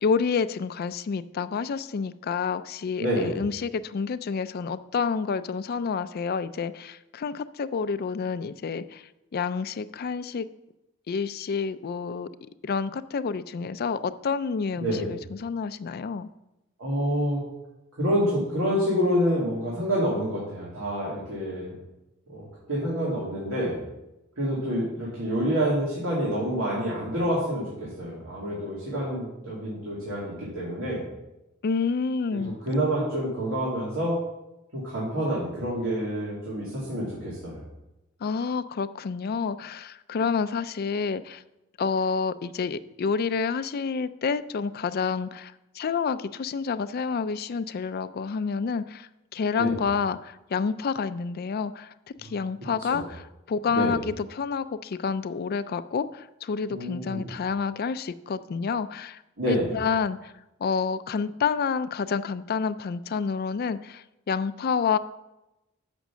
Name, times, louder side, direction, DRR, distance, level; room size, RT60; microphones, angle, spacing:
voice 1, 0.0-9.0 9.3-10.4 11.1-12.3 12.6-16.3 31.6-32.6 38.2-41.4 41.8-51.9 52.2-59.2 59.5-60.3 60.6-65.0, left 5 dB, 50° left, 14 dB, 0.4 m, -29 dB
voice 2, 3.0-3.3 14.8-15.1 16.8-17.4 18.0-21.7 22.3-23.8 24.4-31.0 32.3-34.2 34.7-37.6 49.6-49.7 52.9-53.0 53.7-53.9 56.7-57.3 59.4-59.7, equal, 85° right, -6 dB, 2.6 m, -27 dB
6.5 x 6.1 x 7.2 m, 0.94 s
head